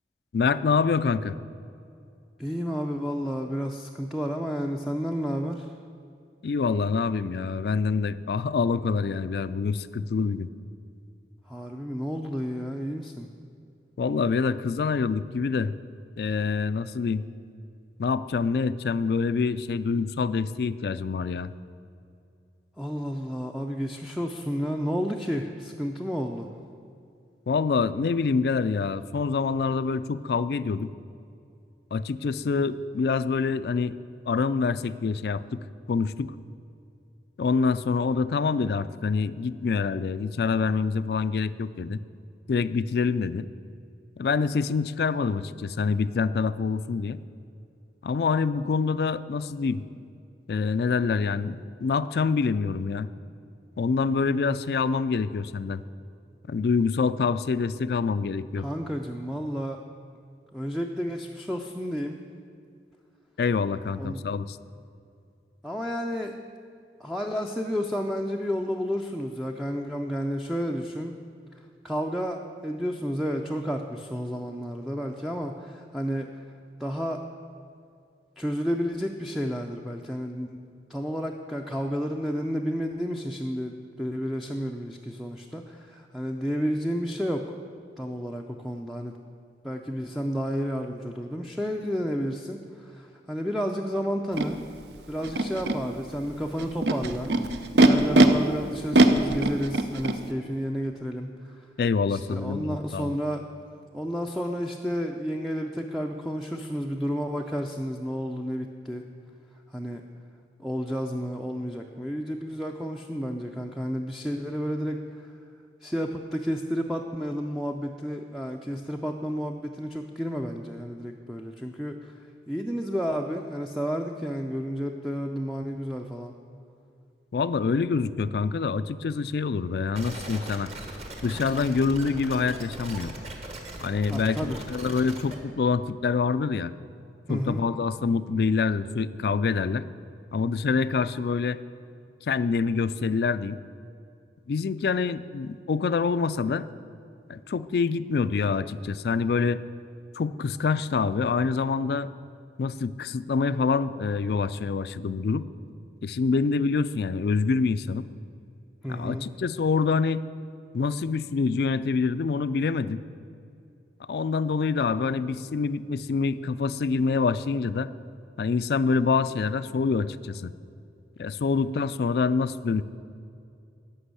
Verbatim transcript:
Mert ne yapıyor kanka? İyiyim abi vallahi biraz sıkıntı var ama yani senden ne haber? İyi vallahi ne yapayım ya. Benden de al o kadar yani. Bir bugün sıkıntılı bir gün. Harbi mi? Ne oldu dayı ya? İyi misin? Vallahi beyler kızdan ayrıldık gibi de ee, nasıl diyeyim? Ne yapacağım, ne edeceğim? Böyle bir şey duygusal desteğe ihtiyacım var ya. Allah Allah abi geçmiş olsun ya. Ne oldu ki? Sıkıntı mı oldu? Vallahi ne bileyim birader ya. Son zamanlarda böyle çok kavga ediyorduk. Açıkçası biraz böyle hani ara mı versek diye şey yaptık, konuştuk. Ondan sonra o da tamam dedi artık hani gitmiyor herhalde. Hiç ara vermemize falan gerek yok dedi. Direkt bitirelim dedi. E, Ben de sesimi çıkarmadım açıkçası hani bitiren tarafı olsun diye. Ama hani bu konuda da nasıl diyeyim e, ne derler yani ne yapacağımı bilemiyorum ya. Ondan böyle biraz şey almam gerekiyor senden. Hani duygusal tavsiye destek almam gerekiyor. Kankacığım valla öncelikle geçmiş olsun diyeyim. Eyvallah kankam On... sağ olasın. Ama yani hala seviyorsan bence bir yolda bulursunuz ya kankam. Yani şöyle düşün. Kavga ediyorsunuz, evet, çok artmış son zamanlarda belki ama hani daha çözülebilecek bir şeylerdir belki. Hani tam olarak ka- kavgaların nedenini de bilmediğim için şimdi birebir yaşamıyorum ilişki sonuçta. Hani diyebileceğim bir şey yok tam olarak o konuda. Hani belki bilsem daha iyi yardımcı olurdum. Şöyle denebilirsin. Hani birazcık zaman tanı. Birazcık şey yap abi. Sen bir kafanı toparla. Yani beraber biraz dışarı çıkarız, gezeriz. Hani keyfini yerine getirelim. Eyvallah İşte sana ondan sağ ol. sonra ondan sonra işte yengeyle bir tekrar bir konuşursunuz, bir duruma bakarsınız, ne oldu, ne bitti. Hani olacağız mı, olmayacak mı? İyice bir güzel konuşun bence kanka. Hani bir şeyleri böyle direkt şey yapıp da kestirip atmayalım muhabbeti, yani kestirip atma muhabbetine çok girme bence yani direkt böyle. Çünkü iyiydiniz be abi. Hani severdik yani görünce hep derlerdi mani güzel falan. Valla öyle gözüküyor kanka da açıkçası şey olur be ya nasıl diyeyim sana. Dışarıdan göründüğü gibi hayat yaşanmıyor. Hani Ha belki tabii. dışarıda böyle çok mutlu olan tipler vardır ya. Hı Çok da hı. fazla aslında mutlu değillerdir. Sürekli kavga ederler. Ama dışarıya karşı böyle kendilerini gösterirler diyeyim. Bizimki hani o kadar olmasa da yani çok da iyi gitmiyordu ya açıkçası. Hani böyle çok kıskançtı abi. Aynı zamanda nasıl kısıtlamaya falan e, yol açmaya başladı bu durum. E şimdi beni de biliyorsun yani özgür bir insanım. Hı Ya hı. açıkçası orada hani nasıl bir süreci yönetebilirdim onu bilemedim. Ondan dolayı da abi hani bitsin mi bitmesin mi kafası girmeye başlayınca da hani insan böyle bazı şeylerden soğuyor açıkçası. Ya soğuduktan sonra da hani nasıl dönüş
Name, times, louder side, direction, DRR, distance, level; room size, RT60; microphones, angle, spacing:
voice 1, 0.3-1.4 6.4-10.5 14.0-15.7 16.2-17.2 18.0-21.5 27.5-30.9 31.9-33.9 34.3-36.3 37.4-42.0 42.5-43.5 44.2-47.2 48.0-49.8 50.5-53.1 53.8-55.8 56.5-58.7 63.4-64.6 101.8-103.2 127.3-130.7 131.2-133.1 133.8-136.7 137.3-139.8 140.3-141.6 142.3-143.6 144.5-146.7 147.3-149.6 150.1-152.1 152.6-155.5 156.0-158.1 158.9-160.3 160.7-163.0 164.1-167.9 168.4-170.5 171.2-172.8, left 5 dB, 60° left, 15 dB, 0.3 m, -26 dB
voice 2, 2.4-5.7 11.5-13.3 22.8-26.5 58.6-59.8 60.5-62.2 64.0-64.3 65.6-66.4 67.0-71.1 71.8-76.5 76.8-77.2 78.4-80.6 80.9-87.6 88.0-89.1 89.6-94.6 95.1-97.3 97.8-101.7 102.1-103.4 103.9-109.1 109.7-110.0 110.6-115.3 115.8-126.3 134.1-134.6 137.3-137.6 158.8-159.3, equal, ahead, 2 dB, 0.4 m, -31 dB
Animal, 94.4-94.5 95.2-95.8 96.6-98.3 98.9-100.2, right 2 dB, 70° right, 0.7 m, -20 dB
sound 1, 129.9-135.3, right 1 dB, 35° right, 1.3 m, -39 dB
11.5 x 6.1 x 8.2 m, 2.5 s
head